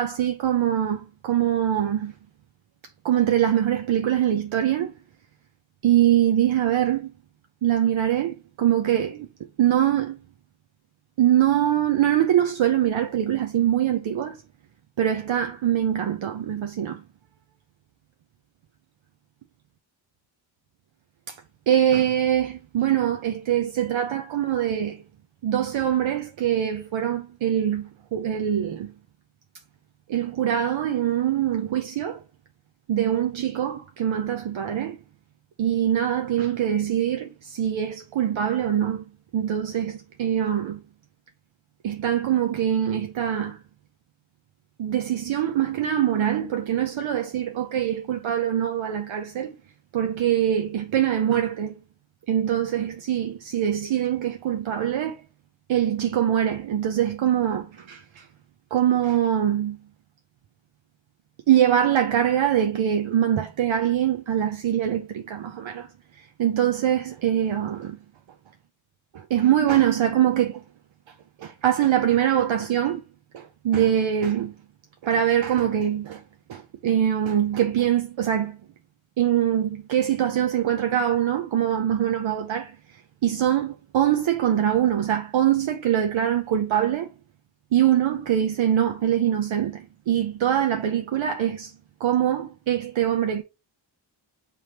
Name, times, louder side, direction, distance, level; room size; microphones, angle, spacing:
voice 1, 0.0-2.1 3.0-4.9 5.8-7.1 7.6-9.3 9.6-10.2 11.2-14.4 15.0-17.0 21.3-21.4 21.7-25.0 25.4-28.9 30.1-32.2 32.9-35.0 35.6-39.0 39.3-40.8 41.8-43.6 44.8-49.6 49.9-51.7 52.3-55.2 55.7-58.3 58.7-59.8 61.5-65.9 66.1-68.0 69.1-70.6 71.4-73.0 73.3-74.5 75.0-76.2 76.5-78.6 79.2-82.8 83.2-87.1 87.7-91.7 92.0-93.4, right 10 dB, 75° right, 0.7 m, -23 dB
4.9 x 3.5 x 2.8 m
cardioid pair, 70°, 47 cm